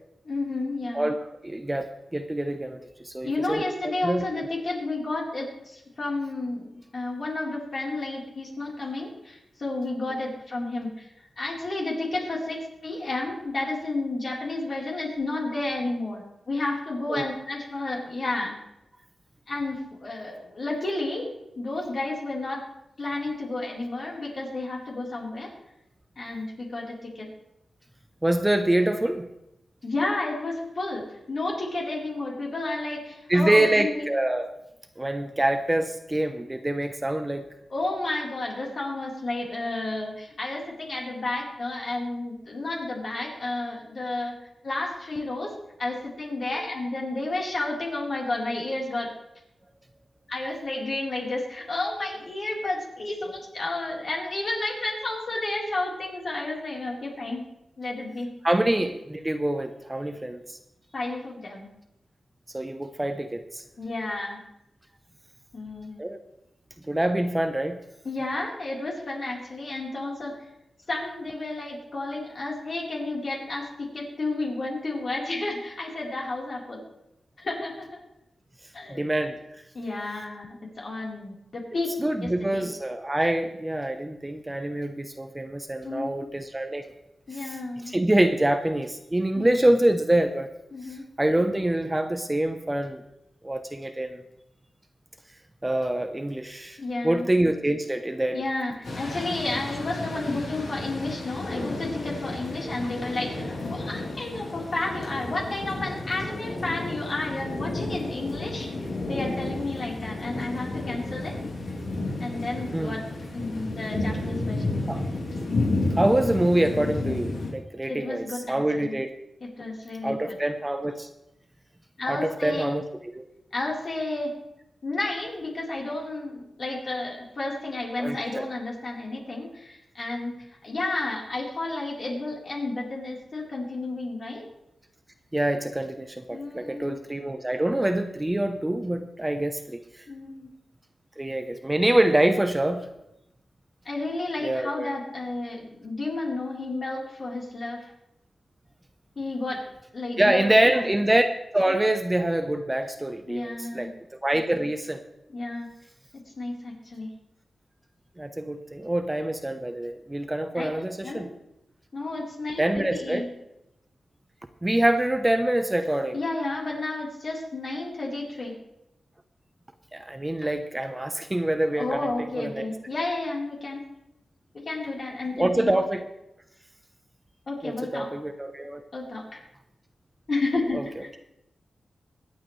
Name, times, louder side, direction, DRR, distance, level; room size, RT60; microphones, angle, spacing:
voice 1, 0.2-1.1 3.2-11.1 11.4-18.5 19.5-21.3 21.6-22.7 23.0-25.5 26.2-27.3 29.8-34.0 37.7-44.4 44.6-49.1 50.3-57.4 57.8-58.3 60.9-61.7 63.8-64.4 65.5-66.1 68.0-70.4 70.9-76.8 77.4-78.0 78.7-79.0 79.7-82.7 85.8-86.3 87.3-87.9 89.3-89.7 90.7-91.1 96.8-97.3 98.3-108.7 109.0-111.5 112.2-113.1 113.3-114.8 117.9-118.9 119.4-120.4 122.0-122.7 123.5-124.3 124.8-134.5 136.3-137.2 140.1-140.5 143.8-147.9 149.2-149.7 149.9-150.5 150.7-150.9 151.7-151.8 153.3-153.9 155.3-155.7 156.1-157.1 160.5-161.2 161.9-163.3 166.1-168.6 171.8-173.8 174.5-175.7 177.5-178.1 178.9-179.4 180.3-181.2, left 2 dB, 55° left, -3 dB, 4.0 m, -31 dB
voice 2, 1.4-4.2 17.1-17.3 28.2-29.3 33.3-34.5 35.0-37.4 58.4-60.6 62.5-63.6 66.0-66.2 66.9-67.8 78.9-79.6 82.0-86.9 87.3-87.6 87.9-90.5 91.2-93.0 93.4-94.2 95.6-96.8 97.0-98.4 102.7-102.8 112.7-112.9 114.9-115.0 116.0-119.1 120.0-121.1 122.1-122.8 123.1-123.2 128.0-128.5 135.3-140.0 141.2-142.8 144.4-144.9 150.2-151.3 151.5-153.9 154.2-155.0 158.2-161.3 162.6-163.2 164.6-166.2 169.9-172.1 172.4-172.7 175.4-176.0 177.6-178.8 180.7-180.8, right 1 dB, 15° right, 7 dB, 0.9 m, -25 dB
sound 1, 98.8-117.5, left 2 dB, 80° left, 3.3 m, -31 dB
24.5 x 8.6 x 3.3 m, 0.87 s
wide cardioid pair, 80°, 0 cm